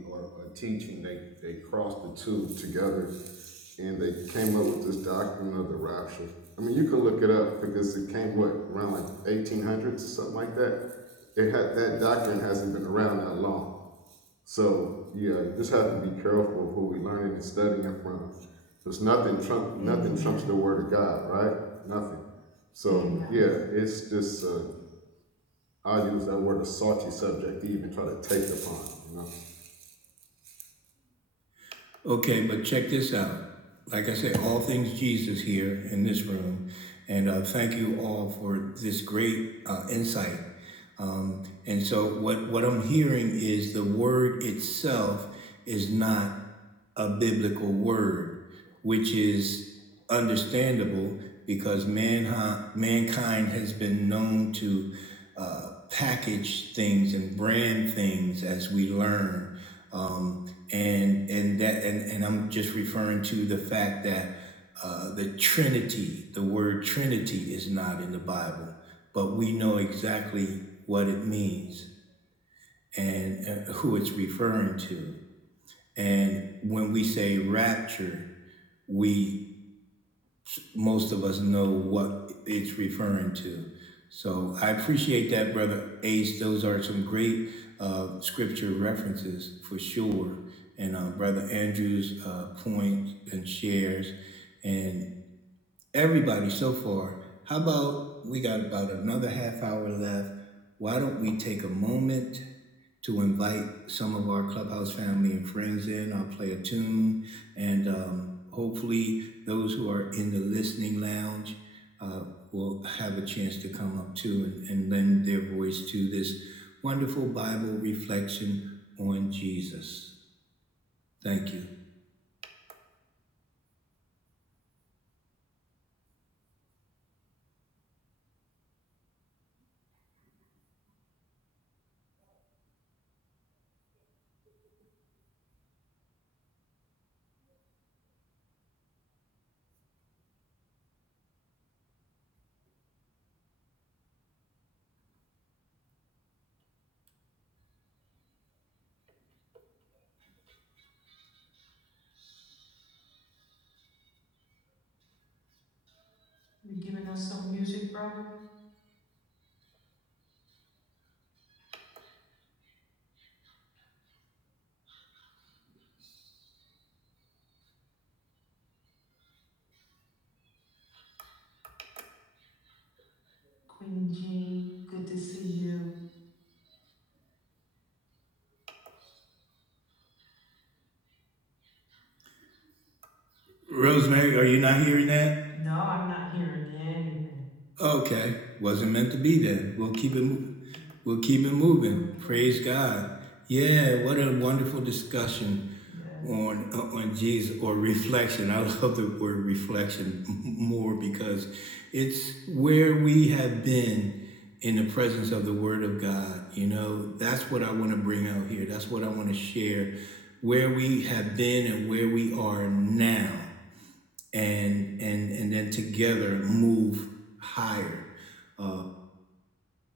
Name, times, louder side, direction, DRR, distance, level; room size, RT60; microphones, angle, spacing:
voice 1, 0.0-6.3 6.6-10.8 11.4-13.6 14.5-18.3 18.8-21.5 21.8-22.2 22.8-24.7 25.8-29.4, right 2 dB, 70° right, 5 dB, 0.9 m, -28 dB
voice 2, 19.8-20.5 22.9-23.4 156.6-158.3 173.8-175.9 185.5-187.4 191.9-192.5 195.9-196.3, left 1 dB, 85° left, -5 dB, 2.6 m, -34 dB
voice 3, 32.0-33.4 33.9-46.3 47.0-48.3 48.8-49.6 50.1-60.4 60.7-68.7 69.1-71.9 72.9-75.2 76.0-78.3 78.9-79.4 80.5-82.2 82.5-95.1 95.9-97.2 97.5-100.3 100.8-102.5 103.0-111.5 112.0-118.7 119.0-120.1 121.2-121.7 164.9-165.0 183.7-185.4 187.8-213.5 213.8-213.9 214.3-217.1 217.4-218.8, right 2 dB, 25° right, 6 dB, 0.5 m, -28 dB
8.8 x 4.1 x 5.7 m, 1.1 s
head